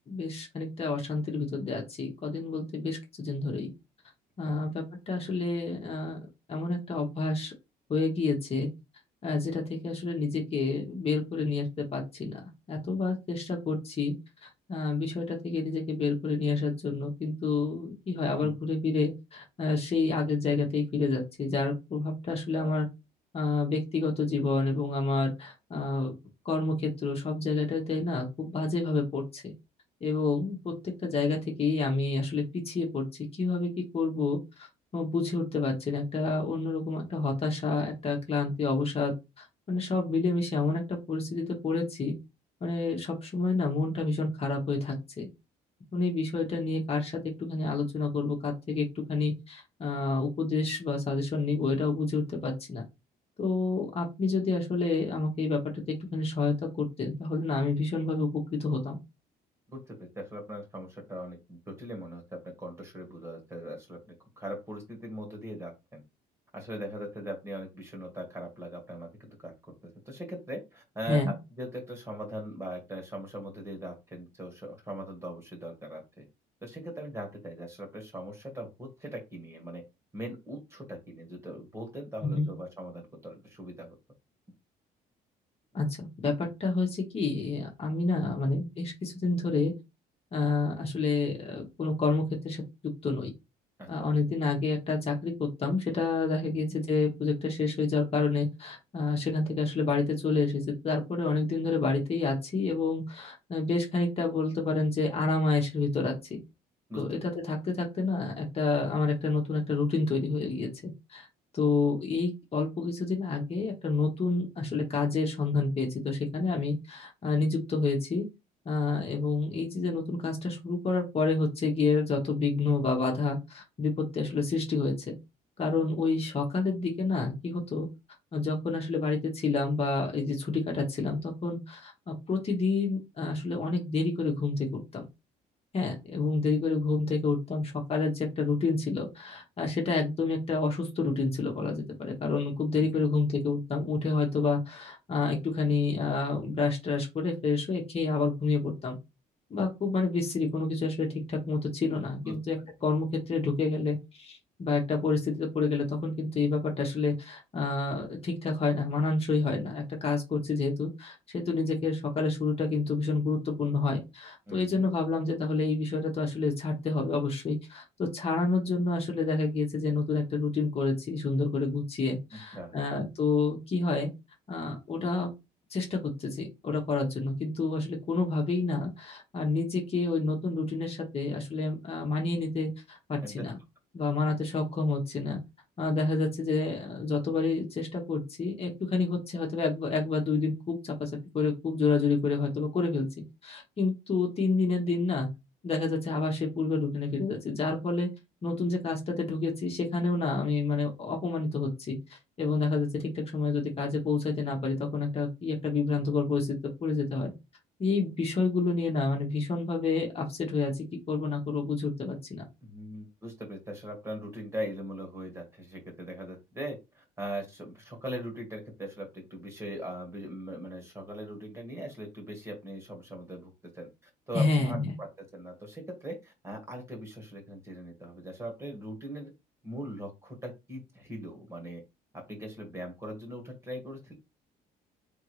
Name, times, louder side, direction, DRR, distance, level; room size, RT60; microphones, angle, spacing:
voice 1, 0.1-3.7 4.4-6.2 6.5-7.5 7.9-8.7 9.2-12.3 12.7-14.1 14.4-22.9 23.3-26.1 26.4-29.5 30.0-33.0 33.3-34.7 34.9-42.1 42.6-45.3 45.9-52.8 53.4-59.0 71.1-71.3 82.2-82.5 85.7-89.7 90.3-92.6 93.0-93.3 93.9-106.4 107.0-111.3 111.5-118.3 118.6-125.1 125.6-127.9 128.3-135.0 135.7-149.0 149.5-152.6 152.8-174.1 174.5-175.3 175.7-183.6 183.9-185.4 185.8-193.1 193.4-195.3 195.6-198.1 198.4-207.3 207.8-212.4 224.3-224.9, left 3 dB, 35° left, 1 dB, 1.3 m, -29 dB
voice 2, 59.7-66.0 66.5-76.3 76.6-79.8 80.1-84.0 93.8-94.4 96.5-96.6 106.9-107.2 142.8-143.0 152.2-152.3 164.5-164.8 172.3-172.8 183.2-183.4 212.6-223.9 224.3-229.3 229.6-231.8 232.1-234.1, equal, 15° right, 1 dB, 1.9 m, -40 dB
3.6 x 3.5 x 3.2 m, 0.24 s
cardioid pair, 110°, 17 cm